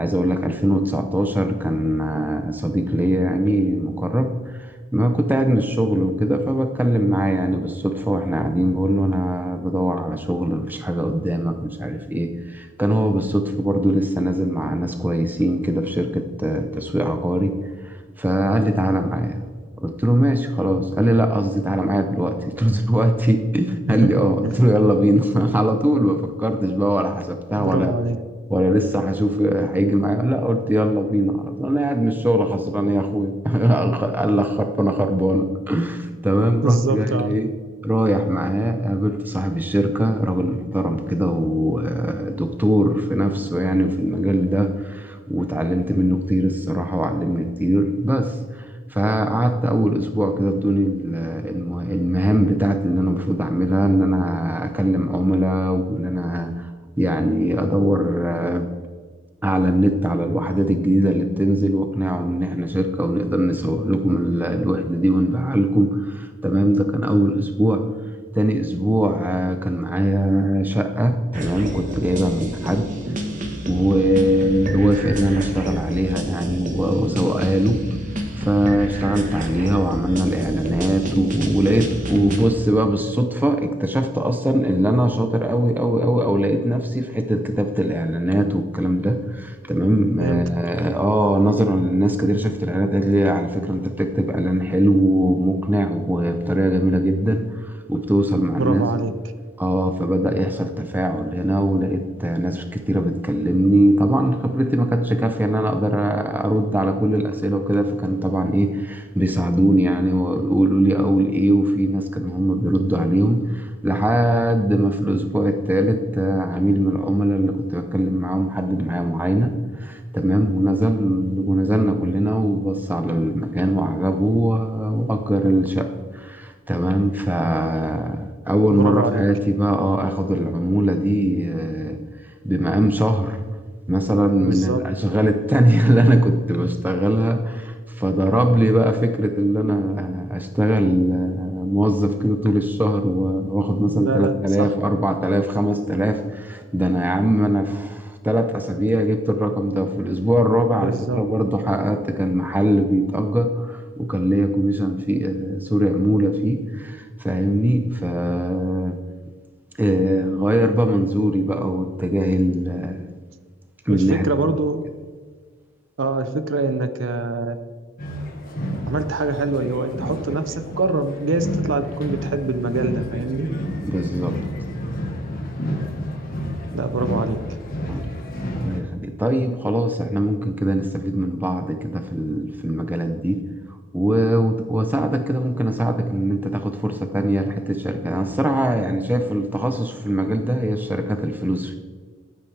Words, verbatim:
عايز اقول لك ألفين وتسعتاشر كان آه، صديق ليا يعني مقرب. ما كنت قاعد من الشغل وكده فبتكلم معاه يعني بالصدفة واحنا قاعدين، بقول له انا بدور على شغل، مفيش حاجة قدامك مش عارف ايه. كان هو بالصدفة برضو لسه نازل مع ناس كويسين كده في شركة آه، تسويق عقاري. فقال لي تعالى معايا. قلت له ماشي خلاص. قال لي لا قصدي تعالى معايا دلوقتي. قلت له دلوقتي؟ قال لي اه. قلت له يلا بينا. على طول، ما فكرتش بقى ولا حسبتها ولا ولا ولا لسه هشوف هيجي معايا. لا قلت يلا بينا على طول. انا قاعد من الشغل خسران إيه يا اخويا. قال لك خربانه خربانه. تمام. رحت بالظبط جاي اه ايه رايح معاه، قابلت صاحب الشركة راجل محترم كده ودكتور في نفسه يعني في المجال ده، واتعلمت منه كتير الصراحة وعلمني كتير. بس فقعدت أول أسبوع كده ادوني ال- الم- المهام بتاعتي اللي أنا المفروض أعملها، إن أنا أكلم عملاء وإن أنا يعني أدور آه، على النت على الوحدات الجديدة اللي بتنزل واقنعهم إن إحنا شركة ونقدر نسوق لكم ال- الوحدة دي ونبيعها لكم. تمام. ده كان أول أسبوع. تاني أسبوع آه، كان معايا شقة. تمام. كنت جايبها من حد ووافق إن أنا أشتغل عليها يعني و- وأسوقها له. فاشتغلت عليها وعملنا الإعلانات و- ولقيت، وبص بقى بالصدفة اكتشفت أصلا إن أنا شاطر أوي أوي أوي، أو لقيت نفسي في حتة كتابة الإعلانات والكلام ده. تمام. آه, بجد. آه نظرا للناس كتير شافت الإعلانات قالت لي على فكرة أنت بتكتب إعلان حلو ومقنع وبطريقة جميلة جدا وبتوصل مع برافو الناس. عليك. اه فبدأ يحصل تفاعل هنا، ولقيت ناس كتيرة بتكلمني. طبعا خبرتي ما كانتش كافية ان انا اقدر ارد على كل الاسئلة وكده، فكان طبعا ايه بيساعدوني يعني ويقولوا لي اقول ايه، وفي ناس كانوا هم بيردوا عليهم. لحد ما في الاسبوع الثالث عميل من العملاء اللي كنت بتكلم معاهم حدد معايا معاينة. تمام. ونزل ونزلنا كلنا وبص على المكان وعجبه و- وأجر الشقة. تمام. فأول مرة برافو في عليك. حياتي بقى اه اخد العمولة دي آه، بمقام شهر مثلا من بالظبط. الأشغال التانية اللي أنا كنت بشتغلها. فضرب لي بقى فكرة إن أنا أشتغل آه، موظف كده طول الشهر و- وآخد مثلا لا تلات لا آلاف صح. أربعة آلاف خمس تلاف. ده أنا يا عم أنا في تلات أسابيع جبت الرقم ده. في الأسبوع الرابع على فكرة بالظبط. برضه حققت، كان محل بيتأجر وكان ليا كوميشن فيه آه، سوري عمولة فيه. فاهمني. ف آه، غير بقى منظوري بقى واتجاهي ال- من ناحية الفكرة برضو كده. اه الفكرة انك آه، عملت حاجة حلوة، اللي هو انت حط نفسك جرب، جايز تطلع تكون بتحب المجال ده، فاهمني؟ بالظبط. لا برافو عليك. الله يخليك. طيب خلاص احنا ممكن كده نستفيد من بعض كده في ال- في المجالات دي و- و- واساعدك كده، ممكن اساعدك ان انت تاخد فرصة تانية لحتة الشركات. انا الصراحة يعني شايف التخصص في المجال ده هي الشركات الفلوس فيه.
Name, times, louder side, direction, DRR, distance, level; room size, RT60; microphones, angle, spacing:
voice 1, 0.0-17.6 17.8-19.4 19.8-27.9 28.5-37.5 37.8-48.4 48.9-56.7 57.0-58.7 59.4-67.8 68.3-72.9 73.7-77.8 78.4-98.8 99.6-119.5 119.8-125.9 126.1-132.0 132.4-133.4 133.9-159.0 159.8-163.1 163.9-164.2 173.8-174.4 177.9-178.1 178.6-183.4 183.9-191.8, right 1 dB, 10° right, 7 dB, 0.7 m, -21 dB
voice 2, 27.6-28.2 36.6-37.4 90.2-90.4 98.6-99.1 128.7-129.2 134.4-134.8 143.9-144.3 144.6-144.7 150.8-151.2 163.9-164.8 166.0-167.6 168.9-173.5 176.7-177.4, right 3 dB, 70° right, 12 dB, 0.6 m, -23 dB
sound 1, 71.3-82.5, right 1 dB, 40° right, 1.3 m, -29 dB
sound 2, 168.0-178.8, equal, 45° left, 1.4 m, -30 dB
13.0 x 9.0 x 3.4 m, 1.5 s
head